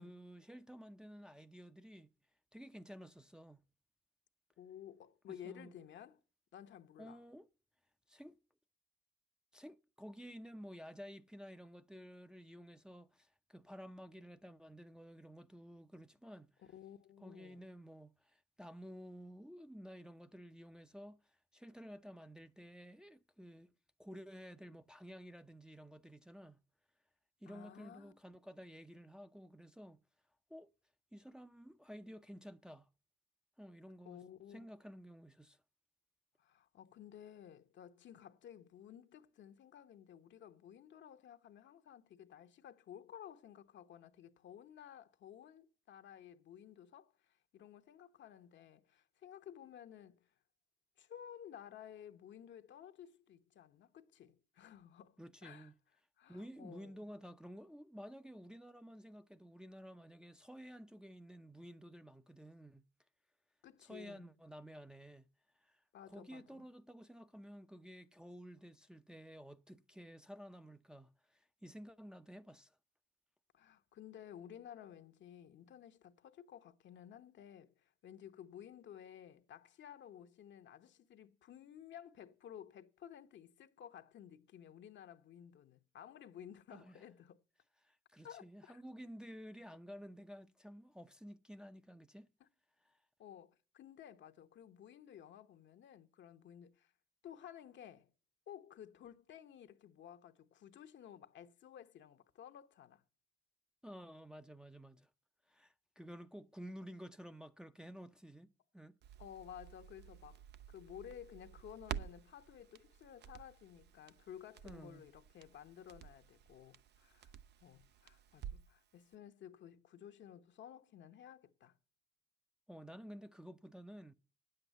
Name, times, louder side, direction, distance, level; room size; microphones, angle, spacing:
voice 1, 0.0-2.1 2.5-3.6 5.3-5.7 7.0-7.5 8.1-8.4 9.5-16.5 17.2-23.7 24.0-26.6 27.4-30.0 30.5-30.7 31.1-32.9 33.6-34.2 34.5-35.6 55.2-55.7 56.3-62.9 63.9-65.3 65.5-72.8 86.7-87.0 87.8-92.3 92.8-93.0 103.8-105.1 105.5-109.0 114.6-115.1 122.7-124.1, equal, 5° right, 0.5 m, -53 dB
voice 2, 4.6-6.2 6.5-7.2 16.7-17.6 27.5-28.1 34.0-34.7 36.4-50.3 51.0-55.7 56.2-57.0 63.6-64.3 65.9-66.6 73.5-87.4 88.2-88.8 92.4-92.5 93.2-96.9 97.2-98.1 98.5-103.0 109.2-110.4 110.7-117.3 117.6-121.8, left 9 dB, 65° left, 0.9 m, -54 dB
Crackle, 109.0-118.8 119.1-119.2, right 9 dB, 60° right, 0.6 m, -51 dB
9.0 x 7.8 x 8.0 m
cardioid pair, 90°, 20 cm